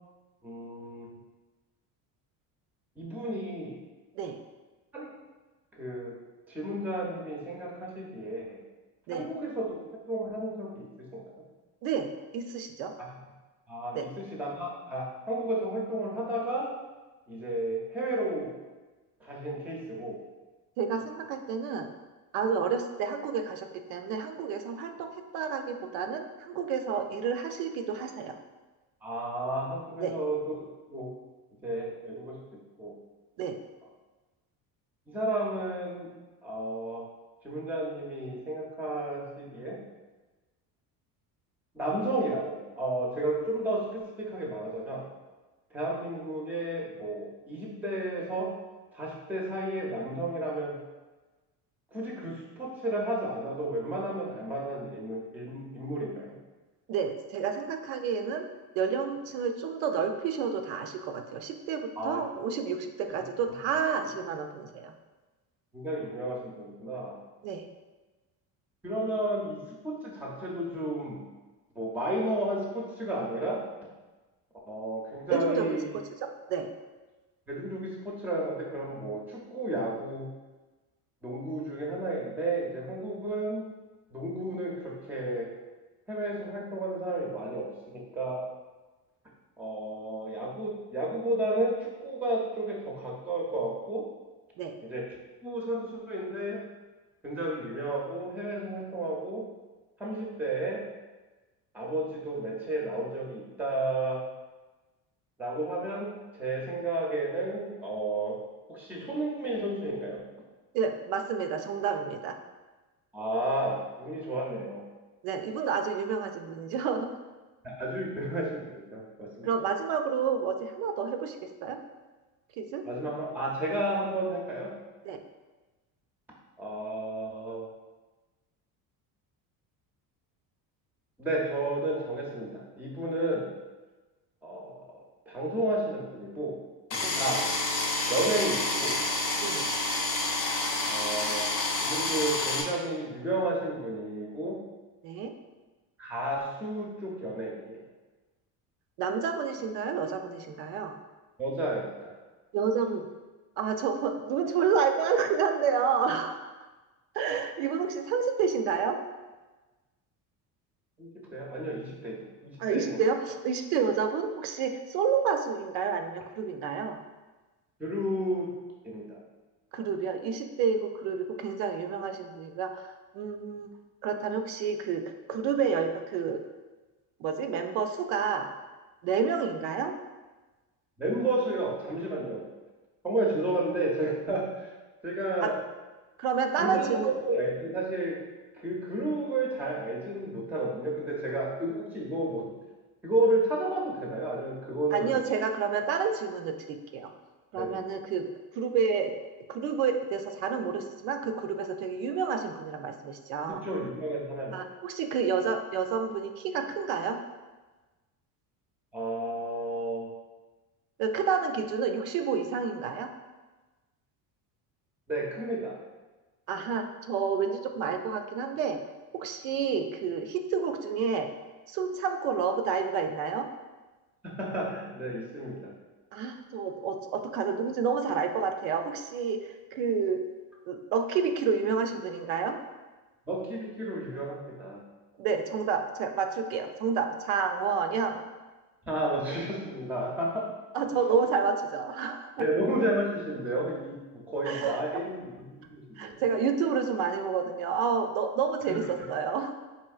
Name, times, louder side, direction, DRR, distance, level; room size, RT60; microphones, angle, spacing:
voice 1, 0.4-1.1 3.0-3.7 4.9-5.1 5.7-6.2 6.5-8.6 9.1-11.4 13.0-13.1 13.7-16.7 17.3-18.5 19.2-20.2 29.0-31.1 31.6-32.4 32.8-32.9 35.1-36.1 36.4-37.0 37.4-39.8 41.7-45.0 45.7-48.5 48.9-50.8 51.9-56.4 62.0-62.2 63.2-63.3 65.7-67.1 68.8-71.2 71.8-73.6 74.7-76.0 77.5-80.3 81.2-83.6 84.1-85.5 86.1-88.4 89.6-94.0 94.9-95.0 95.4-96.6 97.2-99.4 100.0-100.8 101.7-104.2 105.4-108.4 108.7-110.2 113.1-114.8 117.6-119.5 122.8-124.7 126.6-127.7 131.2-133.5 134.4-134.9 135.3-136.6 137.2-137.4 138.1-139.0 140.9-141.5 141.8-144.6 146.0-147.8 151.4-152.1 161.0-162.2 162.4-163.0 167.8-168.5 168.8-169.2 181.0-182.4 183.0-184.7 185.0-185.5 186.6-186.9 187.2-188.2 188.5-192.5 193.0-195.1 197.6-198.0 203.5-204.7 208.9-210.1 215.1-215.8 224.2-225.7 233.3-234.8 238.9-240.5 242.4-246.1 248.7-248.8, right 1 dB, 5° right, -3 dB, 0.4 m, -32 dB
voice 2, 11.8-12.9 13.9-14.1 20.8-21.9 22.3-28.4 30.0-30.2 33.4-33.6 56.9-58.5 58.8-64.9 67.4-67.7 75.3-76.7 94.6-94.7 110.7-112.4 115.2-117.1 119.4-121.8 122.6-122.9 125.1-125.2 137.0-137.2 139.4-139.7 145.0-145.3 149.0-151.0 152.5-153.1 153.6-156.5 157.1-159.0 162.6-167.0 169.7-173.7 174.0-176.5 177.2-178.5 179.0-180.0 185.4-185.5 186.2-187.1 194.9-197.1 197.5-198.3 198.6-199.1 199.5-203.6 204.5-207.2 211.0-213.1 216.5-218.8 219.1-221.3 221.7-223.5 226.1-230.2 230.7-232.6 235.2-238.2 240.7-242.5 244.5-245.0 246.0-249.6, right 6 dB, 90° right, 6 dB, 0.5 m, -30 dB
sound 1, 136.9-142.6, left 2 dB, 40° left, 0.6 m, -29 dB
4.3 x 3.0 x 2.3 m, 1.2 s
cardioid pair, 150°, 40 cm